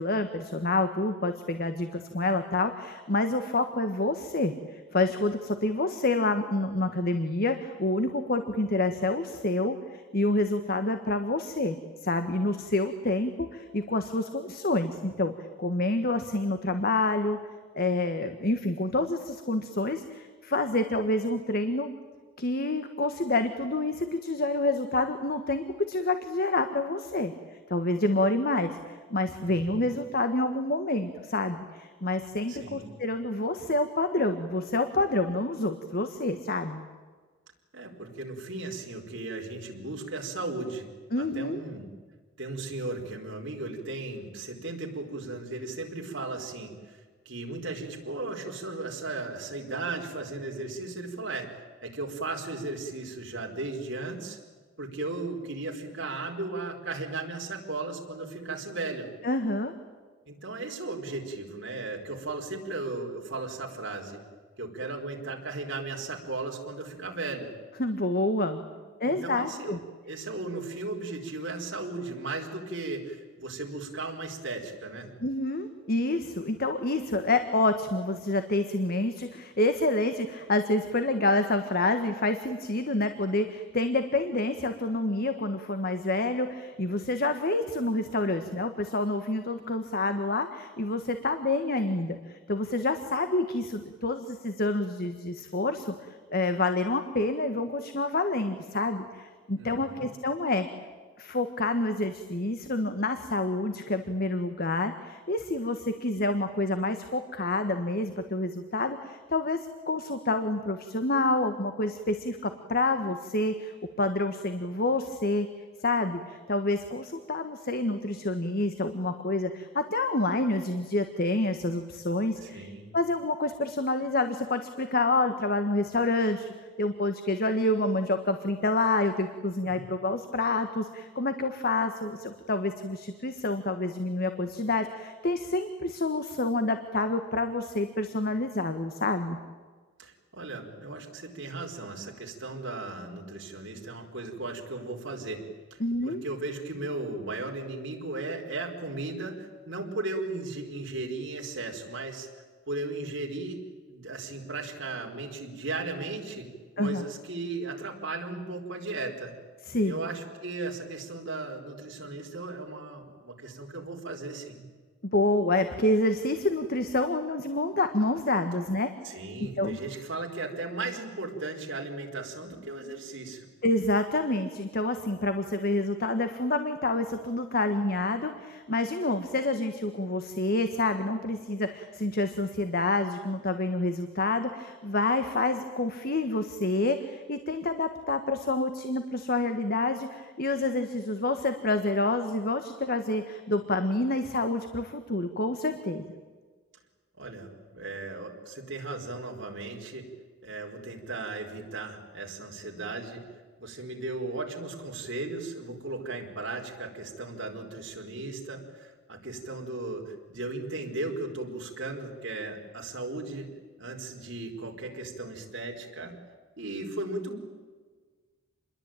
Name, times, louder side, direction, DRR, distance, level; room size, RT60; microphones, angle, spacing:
voice 1, 0.0-11.8 12.0-15.3 15.6-17.4 17.7-21.9 22.4-27.3 27.7-36.8 41.1-41.6 59.2-59.7 67.8-68.6 69.0-69.8 75.2-95.9 96.3-100.7 101.2-109.6 109.9-113.7 114.0-115.5 115.8-139.4 145.8-146.2 156.8-157.0 159.7-160.0 165.0-168.9 169.6-169.8 173.6-196.0, left 2 dB, 50° left, 8 dB, 1.4 m, -28 dB
voice 2, 29.4-29.9 32.5-32.9 37.7-40.9 41.2-41.9 42.4-54.4 54.8-59.1 60.3-64.2 64.6-67.5 68.7-75.1 99.6-100.1 122.4-122.9 129.6-129.8 140.0-145.4 145.7-152.3 152.7-153.6 153.9-156.5 156.8-159.3 159.8-164.6 169.0-173.5 197.2-200.1 200.4-203.2 203.6-213.5 213.8-216.1 216.6-217.4, right 2 dB, 60° right, 1 dB, 4.7 m, -36 dB
28.0 x 21.5 x 9.1 m, 1.5 s
head